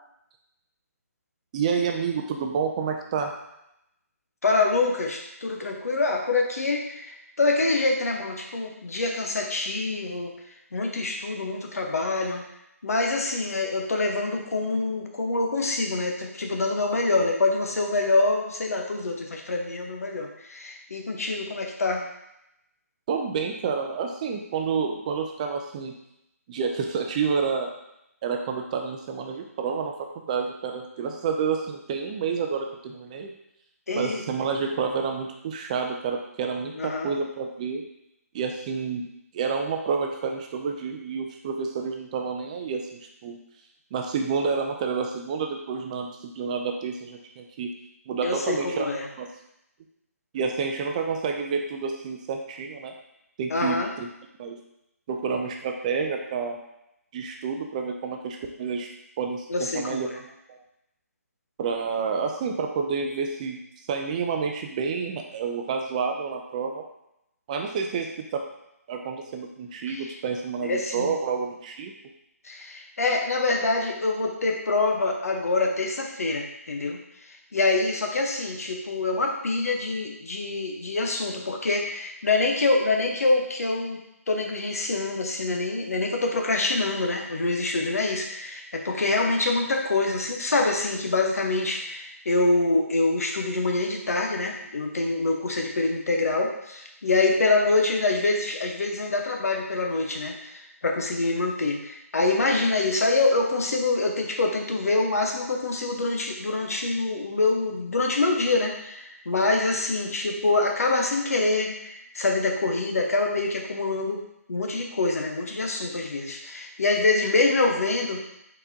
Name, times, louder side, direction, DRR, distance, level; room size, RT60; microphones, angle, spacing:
voice 1, 1.5-3.3 23.1-25.9 26.5-27.7 28.2-33.3 33.9-37.8 38.3-39.1 39.3-42.9 43.2-43.4 43.9-47.7 48.1-48.8 49.2-49.3 50.3-52.9 53.4-54.1 54.4-54.6 55.1-56.6 57.1-58.9 59.2-59.5 59.7-60.1 60.5-60.6 61.6-63.6 63.9-66.8 67.5-68.4 68.9-71.9, right 5 dB, 25° right, 3 dB, 0.4 m, -29 dB
voice 2, 4.4-10.3 10.7-12.4 12.8-22.0 33.9-34.2 36.8-37.1 48.2-49.1 53.5-53.9 59.5-60.2 69.9-70.2 70.6-71.1 72.4-77.0 77.3-84.0 84.3-114.2 114.5-118.2, left 3 dB, 70° left, 2 dB, 0.8 m, -25 dB
4.2 x 4.1 x 2.7 m, 0.82 s
figure-of-eight pair, 145°, 8 cm